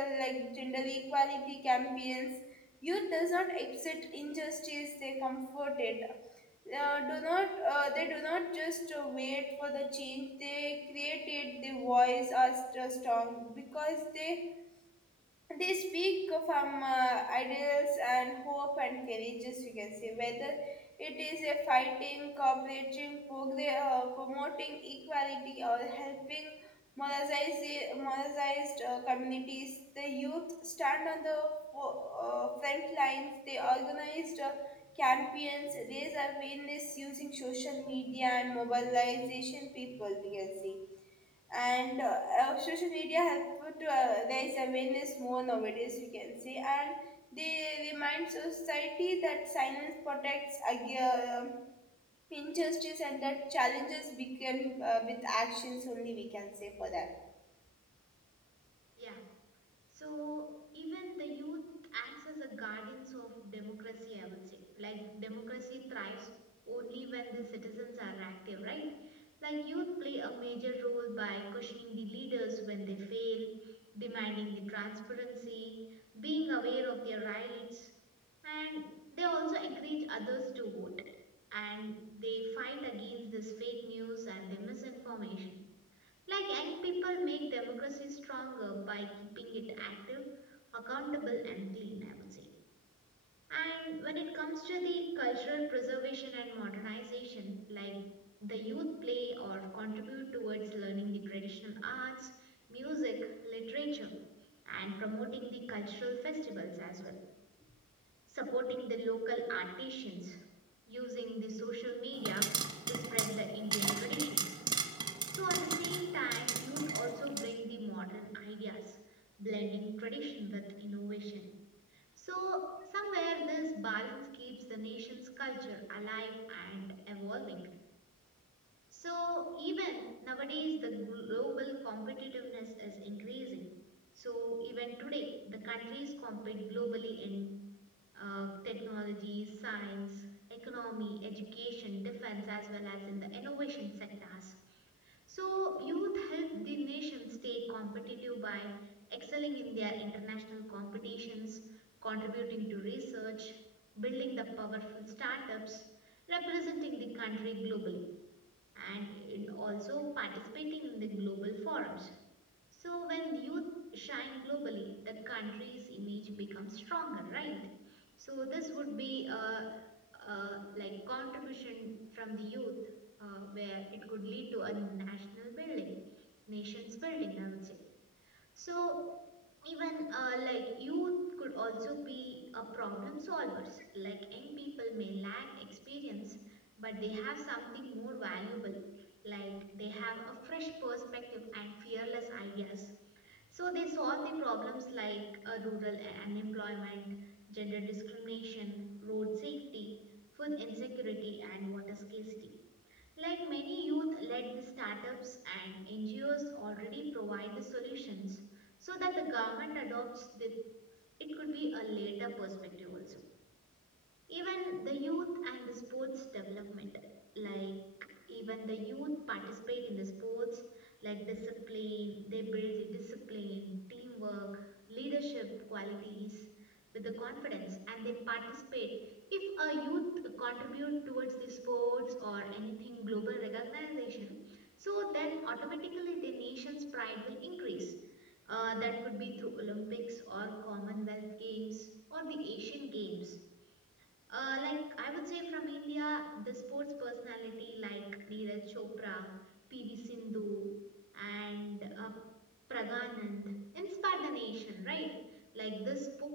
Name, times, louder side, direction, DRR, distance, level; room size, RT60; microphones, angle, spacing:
voice 1, 0.0-2.3 2.8-6.0 6.7-14.4 15.5-26.5 27.0-29.7 30.0-34.6 35.0-40.8 41.5-47.0 47.3-51.5 52.3-57.1, equal, 5° left, 3 dB, 5.2 m, -35 dB
voice 2, 60.0-60.4 60.7-61.6 61.9-66.3 66.7-77.9 78.4-78.8 79.1-80.9 81.5-85.5 86.3-92.5 93.5-98.0 98.4-104.1 104.7-107.2 108.3-110.4 110.9-114.6 115.3-119.0 119.4-121.5 121.9-122.6 122.9-127.6 128.9-133.6 134.2-137.5 138.1-144.5 145.0-151.6 152.0-153.6 153.9-158.0 158.7-162.1 162.8-163.6 163.9-167.6 167.9-169.8 170.2-172.7 173.2-175.9 176.5-177.8 178.3-179.0 179.6-188.8 189.2-192.9 193.2-197.1 197.5-199.9 200.3-202.4 202.9-210.5 211.4-213.2 214.3-216.9 217.4-217.7 218.3-230.1 230.4-243.4 244.3-249.3 249.7-250.7 251.1-252.1 252.7-256.3, right 2 dB, 50° right, 4 dB, 7.3 m, -40 dB
sound 1, 112.2-117.5, right 5 dB, 20° right, 2.7 m, -37 dB
25.5 x 21.0 x 8.1 m, 0.91 s
head